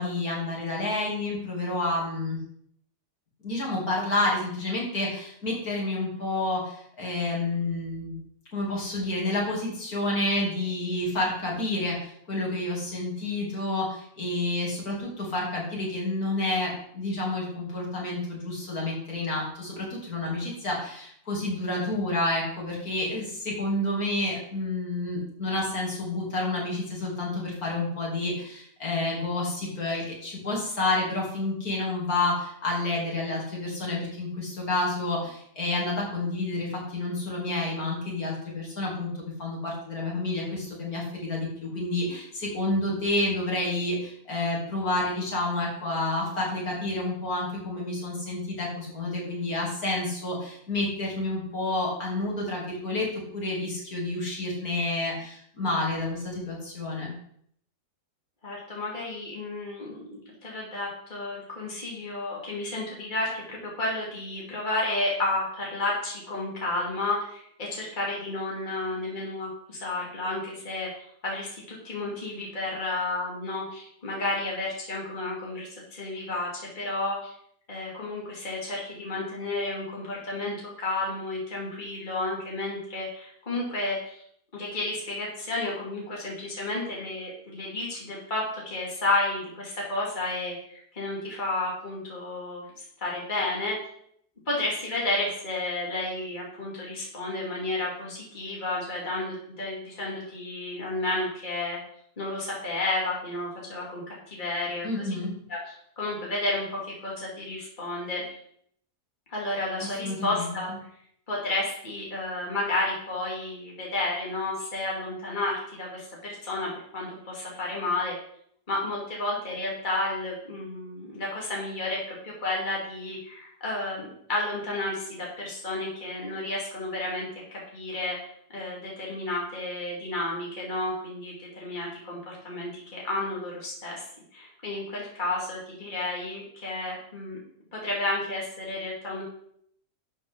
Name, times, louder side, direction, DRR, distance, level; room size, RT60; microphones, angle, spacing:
voice 1, 0.0-2.4 3.4-8.2 8.5-57.1 104.8-105.4 110.0-110.6, left 2 dB, 60° left, -3 dB, 3.3 m, -29 dB
voice 2, 58.4-70.9 71.2-77.3 77.7-84.2 84.5-93.7 94.5-101.8 102.2-105.1 105.5-108.2 109.3-110.7 111.3-118.1 118.7-122.0 122.2-128.2 128.5-134.0 134.3-137.4 137.7-139.2, left 2 dB, 30° left, -4 dB, 2.7 m, -31 dB
12.0 x 7.3 x 3.7 m, 0.67 s
omnidirectional pair, 1.7 m